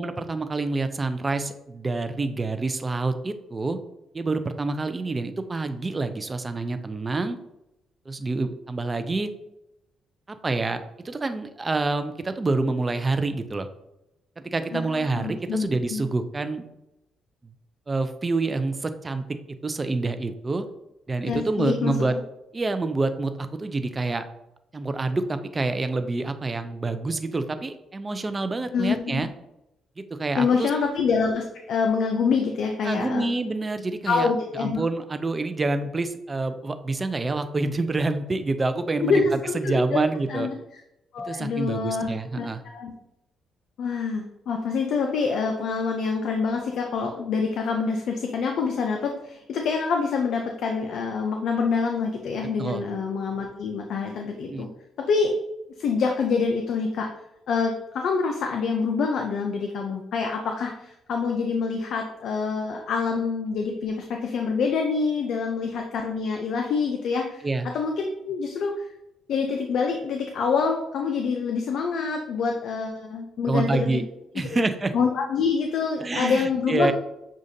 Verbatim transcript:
Momen pertama kali ngelihat sunrise dari garis laut itu, ya baru pertama kali ini dan itu pagi lagi suasananya tenang, terus ditambah lagi, apa ya, itu tuh kan, mmm, kita tuh baru memulai hari gitu loh. Ketika kita mulai hari, Ah, kita sudah oke. disuguhkan, eee, view yang secantik itu, seindah itu, dan Iya itu tuh sih, me membuat heeh. iya, membuat mood aku tuh jadi kayak campur aduk, tapi kayak yang lebih, apa, yang bagus gitu loh, tapi emosional banget ngelihatnya, Mmm. gitu. Kayak aku tuh Emosional tapi dalam aspek, eee, mengagumi gitu ya, kayak, eee, Mengagumi, bener. Jadi wow kayak, gitu "Ya ya, heeh. ampun, aduh ini jangan please, eee, wa bisa nggak ya waktu itu berhenti?" Gitu, "Aku pengen menikmati Seru sejaman." banget, Gitu. Itu saking waduh, bagusnya, keren heeh. keren. Wah wah pasti itu tapi, eee, pengalaman yang keren banget sih Kak, kalau dari Kakak mendeskripsikannya aku bisa dapet, itu kayaknya Kakak bisa mendapatkan, eee, makna mendalam lah gitu ya, dengan, Betul. eee, mengamati matahari terbit itu. Mhm. Tapi, sejak kejadian itu nih Kak, eee, Kakak merasa ada yang berubah nggak dalam diri kamu? Kayak apakah kamu jadi melihat, eee, alam jadi punya perspektif yang berbeda nih, dalam melihat karunia ilahi gitu ya, Iya. atau mungkin justru jadi titik balik, titik awal kamu jadi lebih semangat buat, eee, Bangun pagi. menggandeng bangun pagi gitu, ada yang berubah? Iya.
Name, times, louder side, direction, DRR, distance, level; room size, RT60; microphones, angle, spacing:
voice 1, 0.0-3.8 4.1-7.4 8.1-9.3 10.4-13.7 14.4-16.6 17.9-19.2 19.6-20.6 21.1-22.1 22.5-24.2 24.7-29.3 30.1-30.7 32.8-39.2 39.5-40.5 41.3-42.6 52.6-52.8 54.4-54.7 67.4-67.7 73.5-74.0 74.3-74.9 76.0-76.9, right 3 dB, 25° right, 9 dB, 0.4 m, -27 dB
voice 2, 14.7-16.0 21.2-21.9 28.7-29.2 30.4-33.3 34.1-34.8 39.0-40.0 40.3-40.5 41.1-42.5 42.7-42.9 43.8-54.7 55.0-55.3 55.8-57.1 57.5-67.5 67.7-68.9 69.3-73.9 74.4-74.6 74.9-76.9, left 5 dB, 70° left, 3 dB, 0.4 m, -26 dB
6.3 x 2.4 x 2.7 m, 0.88 s
cardioid pair, 90°, 0 cm